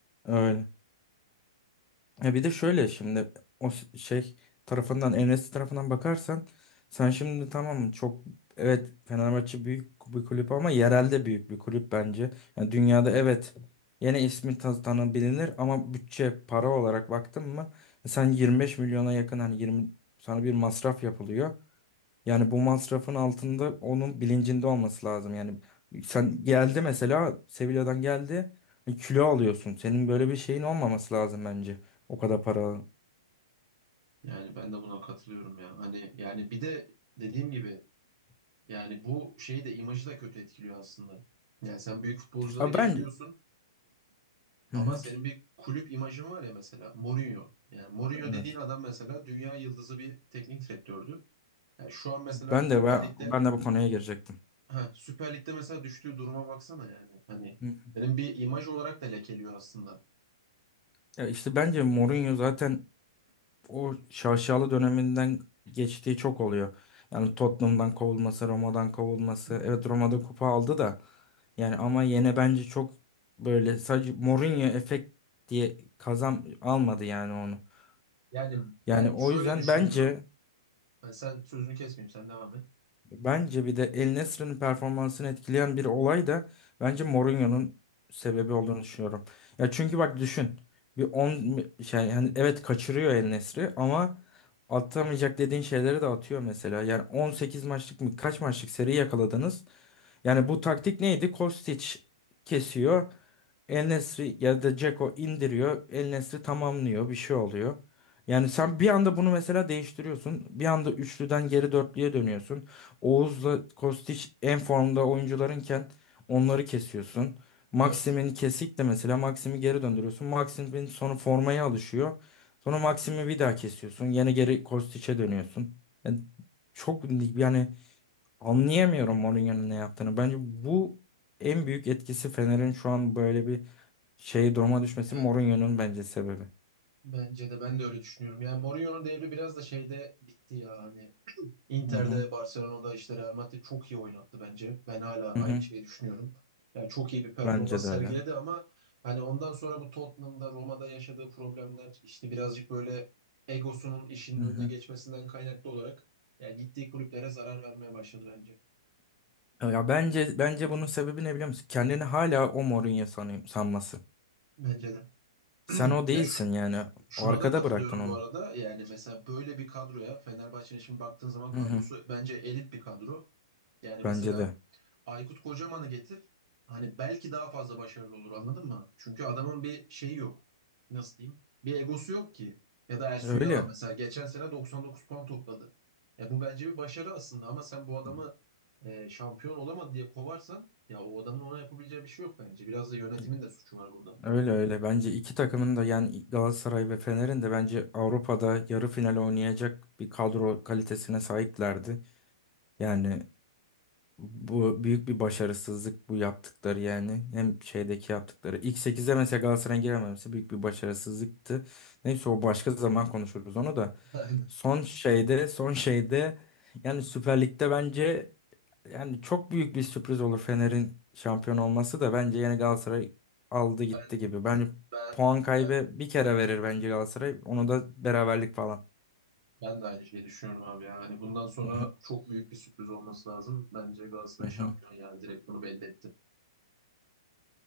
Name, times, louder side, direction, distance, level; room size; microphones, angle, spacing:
voice 1, 0.2-0.7 2.2-3.3 3.6-4.3 4.7-6.4 6.9-8.2 8.6-13.6 14.0-17.7 18.0-19.9 20.3-21.5 22.3-25.6 25.9-28.5 28.9-31.8 32.1-32.8 42.6-43.0 44.7-45.0 48.2-48.4 52.5-54.2 57.6-57.7 61.2-62.8 63.7-65.4 65.8-66.7 67.1-71.0 71.6-72.9 73.4-75.0 75.5-77.6 78.9-80.2 83.1-86.5 86.8-87.7 88.1-90.6 91.0-94.2 94.7-99.6 100.2-102.0 102.5-103.1 103.7-107.8 108.3-115.9 116.3-117.3 117.7-122.2 122.7-125.7 126.0-126.3 126.8-127.7 128.4-131.0 131.4-133.7 134.2-136.5 141.9-142.2 145.3-145.6 147.4-148.1 154.4-154.7 159.6-164.0 165.8-166.9 167.2-168.1 171.5-171.8 174.0-174.5 183.2-183.6 193.2-193.3 194.2-202.0 202.8-203.2 204.2-206.4 206.6-213.9 214.6-216.4 216.8-218.3 218.9-223.1 223.5-223.9 224.2-224.7 225.2-228.8 234.6-234.7, left 6 dB, 15° left, 0.4 m, -28 dB
voice 2, 34.2-36.9 37.2-37.8 38.7-41.2 41.6-43.3 44.7-51.2 51.8-52.6 52.9-53.3 54.7-57.5 57.9-60.0 69.5-69.6 78.3-80.1 81.0-82.6 117.8-118.0 135.1-135.3 137.0-140.1 140.5-146.3 146.7-148.6 149.0-153.0 153.5-156.0 156.4-158.5 164.6-165.1 165.7-166.4 167.1-173.2 173.8-174.5 175.1-176.2 176.7-180.4 180.9-181.4 181.6-182.5 182.9-185.7 186.2-188.3 188.8-190.6 190.9-194.2 214.1-214.5 223.9-224.1 224.9-225.2 225.6-225.7 229.6-236.1, right 5 dB, 55° right, 0.9 m, -37 dB
2.6 x 2.0 x 2.7 m
hypercardioid pair, 145°, 3 cm